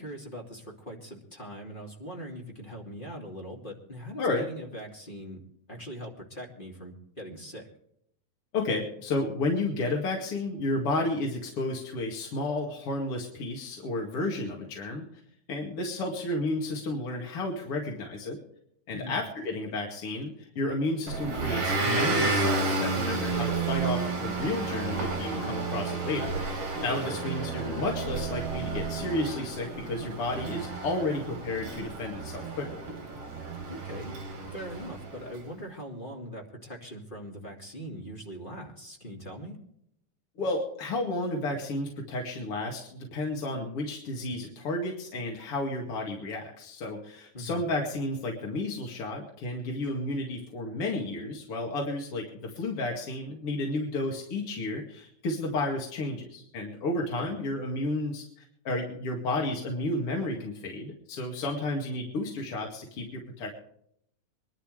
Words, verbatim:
curious about this for quite some time, and I was wondering if you could help me out a little. But how All does right. getting a vaccine actually help protect me from getting sick? Okay, so when you get a vaccine, your body is exposed to a small, harmless piece or version of a germ, and this helps your immune system learn how to recognize it. And Hmm. after getting a vaccine, your immune system creates memory cells that remember how to fight off the real germ if you come across it later. Now, this means you're much less likely to get seriously sick because your body is already prepared to defend itself quickly. Okay, fair enough. But I wonder how long that protection from the vaccine usually lasts. Can you tell me? Well, how long a vaccine's protection lasts depends on which disease it targets and how your body reacts. So, some Hmm. vaccines, like the measles shot, can give you immunity for many years, while others, like the flu vaccine, need a new dose each year because the virus changes. And over time, your immunes or your body's immune memory can fade. So sometimes you need booster shots to keep your protection.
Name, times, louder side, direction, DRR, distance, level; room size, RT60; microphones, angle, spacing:
voice 1, 0.0-5.4 5.7-7.7 18.9-19.2 27.0-27.2 33.7-34.1 34.5-39.6 47.3-47.6 57.2-57.3, equal, 15° left, 0 dB, 2.4 m, -41 dB
voice 2, 8.5-15.1 15.5-18.4 18.9-26.4 26.8-32.8 40.4-63.5, left 2 dB, 45° left, -1 dB, 2.8 m, -32 dB
Motor vehicle (road) / Engine, 21.1-35.3, right 3 dB, 55° right, 4.3 m, -31 dB
25.0 x 11.5 x 3.3 m, 0.72 s
omnidirectional pair, 4.0 m